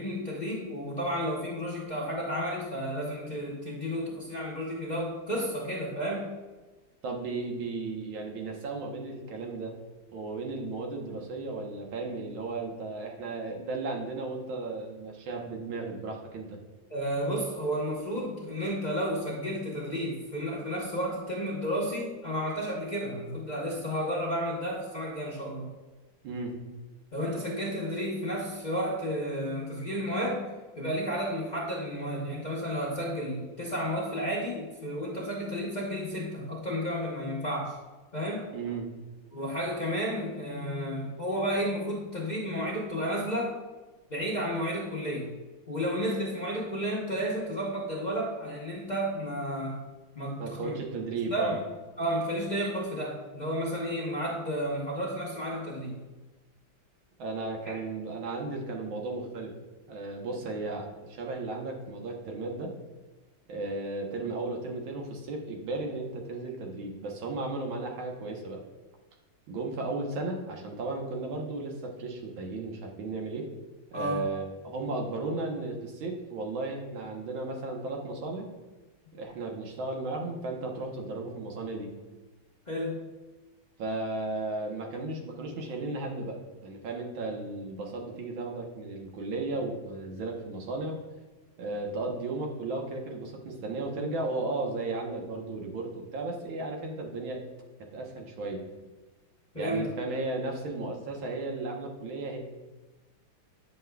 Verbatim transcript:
التدريب. وطبعا لو في بروجكت او حاجه اتعملت فلازم ت- تديله تفاصيل عن البروجكت ده، قصه كده، فاهم. طب بي بي يعني بينسقوا ما بين الكلام ده وما بين المواد الدراسية، ولا فاهم اللي هو انت احنا ده اللي عندنا وانت مشيها بدماغك براحتك انت؟ آه، بص، هو المفروض ان انت لو سجلت تدريب في ن- في نفس وقت الترم الدراسي، انا ما عملتش قبل كده، المفروض ده لسه هجرب اعمل ده في السنه الجايه ان شاء الله. امم. لو انت سجلت تدريب في نفس وقت آه، تسجيل المواد، بيبقى ليك عدد محدد من المواد. يعني انت مثلا لو هتسجل تسع مواد في العادي، في وانت مسجل تدريب تسجل ستة، اكتر من كده ما ما ينفعش، فاهم. امم. وحاجة كمان، آه، هو بقى ايه، المفروض التدريب مواعيده بتبقى نازلة بعيد عن مواعيد الكلية. ولو نزلت في مواعيد الكلية انت لازم تظبط جدولك على ان انت ما ما ما تخ- تفوتش ما تخليش التدريب، ده. اه. اه، ما تخليش ده يخبط في ده، اللي هو مثلا ايه، ميعاد محاضرات في نفس ميعاد التدريب. انا كان انا عندي كان الموضوع مختلف. آه، بص هي شبه اللي عندك في موضوع الترمات ده. آه، ترم اول وترم تاني وفي الصيف اجباري ان انت تنزل تدريب، بس هم عملوا معانا حاجه كويسه بقى. جم في اول سنه عشان طبعا كنا برضو لسه فريش وتايهين مش عارفين نعمل ايه. اه. آه، هم اجبرونا ان في الصيف والله احنا عندنا مثلا ثلاث مصانع احنا بنشتغل معاهم، فانت هتروح تتدربوا في المصانع دي. حلو. فما كانوش ما كانوش مش شايلين لنا هم بقى، يعني فاهم انت الباصات بتيجي تاخدك من الكليه وتنزلك في المصانع. آه، تقضي يومك كلها وكده كده الباصات مستنيه وترجع، وهو اه زي عندك برضو ريبورت وبتاع، بس ايه عارف انت الدنيا كانت اسهل شويه. يعني انت فهمت. فاهم هي نفس المؤسسه هي اللي عامله الكليه اهي.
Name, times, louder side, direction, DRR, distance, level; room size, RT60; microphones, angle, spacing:
voice 1, 0.0-6.3 16.9-25.7 27.1-30.4 30.8-37.8 38.1-38.4 39.3-43.6 44.1-45.3 45.7-49.8 50.1-50.7 51.3-51.6 52.0-56.0 57.7-57.8 73.9-74.2 82.7-83.0 99.5-99.9, equal, 35° left, -5 dB, 0.7 m, -32 dB
voice 2, 7.0-9.7 10.1-16.6 26.2-26.5 38.5-38.9 50.4-51.6 57.2-59.5 59.9-62.7 63.5-68.6 69.5-73.5 73.9-78.5 79.1-81.9 83.8-90.9 91.6-97.4 97.9-98.6 99.5-102.4, right 2 dB, 85° right, 2 dB, 1.8 m, -35 dB
9.2 x 6.5 x 2.2 m, 1.2 s
omnidirectional pair, 2.1 m